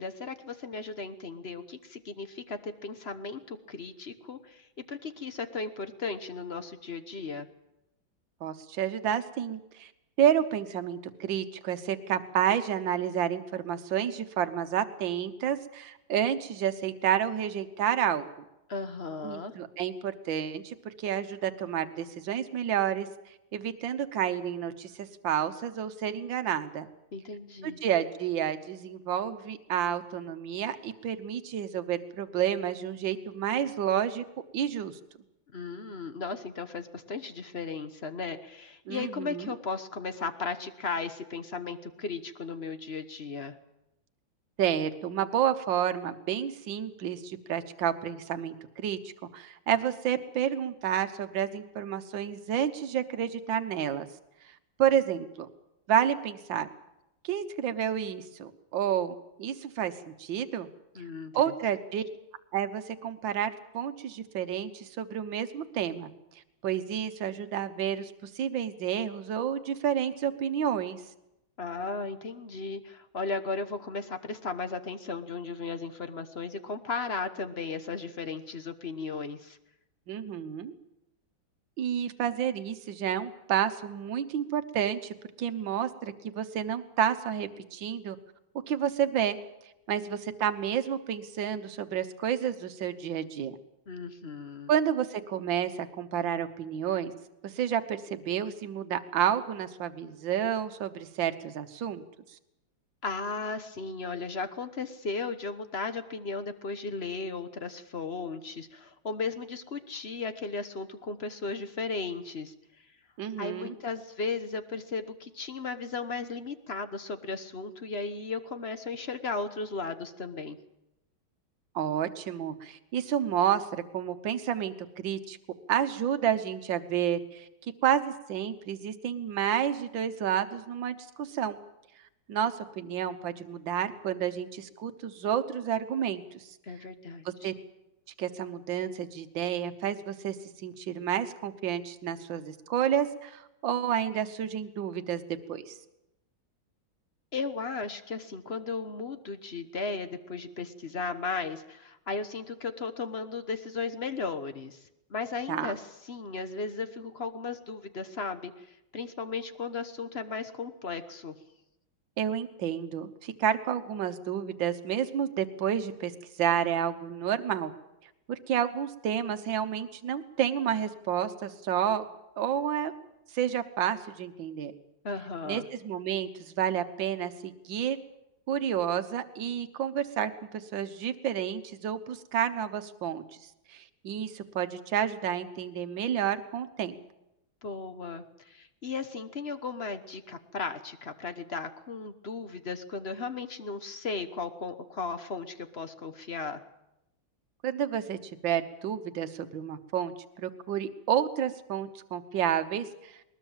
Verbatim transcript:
Será que você me ajuda a entender o que que significa ter pensamento crítico e por que que isso é tão importante no nosso dia a dia? Posso te ajudar sim. Ter o pensamento crítico é ser capaz de analisar informações de formas atentas antes de aceitar ou rejeitar algo. Aham, Isso é importante porque ajuda a tomar decisões melhores, evitando cair em notícias falsas ou ser enganada. No entendi. dia a dia, desenvolve a autonomia e permite resolver problemas de um jeito mais lógico e justo. Hum, nossa, então faz bastante diferença, né? E aí, como é que eu Uhum. posso começar a praticar esse pensamento crítico no meu dia a dia? Certo, uma boa forma bem simples de praticar o pensamento crítico é você perguntar sobre as informações antes de acreditar nelas. Por exemplo, vale pensar: quem escreveu isso? Ou isso faz sentido? Hum, Outra dica interessante. é você comparar fontes diferentes sobre o mesmo tema, pois isso ajuda a ver os possíveis erros ou diferentes opiniões. Ah, entendi. Olha, agora eu vou começar a prestar mais atenção de onde vêm as informações e comparar também essas diferentes opiniões. Uhum. E fazer isso já é um passo muito importante, porque mostra que você não está só repetindo o que você vê, mas você está mesmo pensando sobre as coisas do seu dia a dia. Uhum. Quando você começa a comparar opiniões, você já percebeu se muda algo na sua visão sobre certos assuntos? Ah, sim, olha, já aconteceu de eu mudar de opinião depois de ler outras fontes, ou mesmo discutir aquele assunto com pessoas diferentes. Aí Uhum. muitas vezes eu percebo que tinha uma visão mais limitada sobre o assunto, e aí eu começo a enxergar outros lados também. Ótimo! Isso mostra como o pensamento crítico ajuda a gente a ver que quase sempre existem mais de dois lados numa discussão. Nossa opinião pode mudar quando a gente escuta os outros argumentos. É verdade. Você sente que essa mudança de ideia faz você se sentir mais confiante nas suas escolhas ou ainda surgem dúvidas depois? Eu acho que, assim, quando eu mudo de ideia depois de pesquisar mais, aí eu sinto que eu estou tomando decisões melhores. Mas ainda Tá. assim, às vezes eu fico com algumas dúvidas, sabe? Principalmente quando o assunto é mais complexo. Eu entendo. Ficar com algumas dúvidas, mesmo depois de pesquisar, é algo normal, porque alguns temas realmente não têm uma resposta só ou é- seja fácil de entender. Aham. Nesses momentos, vale a pena seguir curiosa e conversar com pessoas diferentes ou buscar novas fontes. Isso pode te ajudar a entender melhor com o tempo. Boa. E assim, tem alguma dica prática para lidar com dúvidas quando eu realmente não sei qual, con- qual a fonte que eu posso confiar? Quando você tiver dúvidas sobre uma fonte, procure outras fontes confiáveis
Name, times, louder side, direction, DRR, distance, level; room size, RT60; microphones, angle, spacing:
voice 1, 0.0-7.5 18.7-19.5 27.1-27.8 35.5-43.5 60.9-61.5 71.6-79.6 93.9-94.7 103.0-112.5 113.4-120.6 136.7-137.5 147.3-155.8 156.1-161.3 175.0-175.6 187.6-196.6, left 4 dB, 40° left, 10 dB, 1.1 m, -36 dB
voice 2, 8.4-9.9 10.2-18.3 19.2-23.1 23.5-26.9 27.6-34.2 34.5-35.0 38.9-39.5 44.6-49.0 49.3-54.1 54.8-55.5 55.9-56.7 57.2-60.7 61.3-62.0 62.5-66.1 66.6-71.0 80.1-80.7 81.8-88.2 88.7-89.4 89.9-93.6 94.7-97.1 97.4-102.0 113.2-113.7 121.8-125.4 125.7-127.5 127.8-131.6 132.3-136.5 137.3-137.5 138.2-140.4 140.6-145.2 145.5-145.8 155.5-155.7 162.2-166.1 166.4-167.7 168.3-172.0 172.4-172.9 173.3-174.7 175.5-178.0 178.5-183.2 183.7-187.0 197.6-203.2, right 9 dB, 70° right, 9 dB, 1.8 m, -30 dB
21.0 x 20.0 x 7.4 m, 0.90 s
omnidirectional pair, 2.2 m